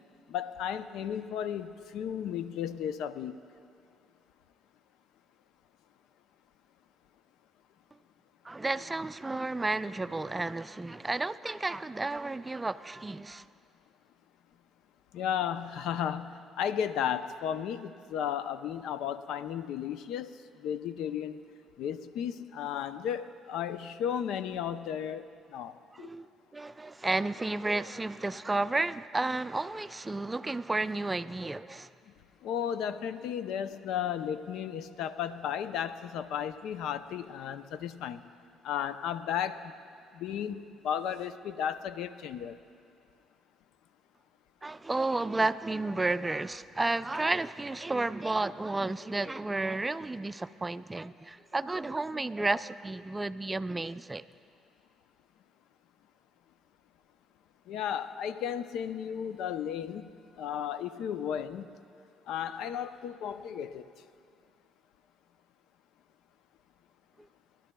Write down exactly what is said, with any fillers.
But I'm aiming for a few meatless days a week. That sounds more manageable, honestly. I don't think I could ever give up cheese. Yeah, I get that. For me, it's uh, been about finding delicious vegetarian recipes, and there are so many out there now. Any favorites you've discovered? I'm always looking for new ideas. Oh, definitely, there's the Litinin Stapat pie that's surprisingly hearty and satisfying, and a black bean burger recipe that's a game changer. Oh, black bean burgers. I've tried a few store-bought ones that were really disappointing. A good homemade recipe would be amazing. Yeah, I can send you the link uh, if you want, and I'm not too complicated.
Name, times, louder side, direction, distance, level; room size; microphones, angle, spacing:
voice 1, 0.3-3.3 15.1-20.3 20.6-21.4 21.8-25.3 25.5-25.7 26.0-26.1 32.4-38.2 38.6-39.6 40.2-42.5 57.7-60.1 60.4-61.6 62.3-63.9, left 9 dB, 70° left, 0.5 m, -34 dB
voice 2, 8.4-13.5 25.9-26.3 26.5-31.9 44.6-54.2 67.2-67.3, right 2 dB, 20° right, 0.4 m, -32 dB
29.0 x 11.5 x 2.3 m
hypercardioid pair, 55°, 0 cm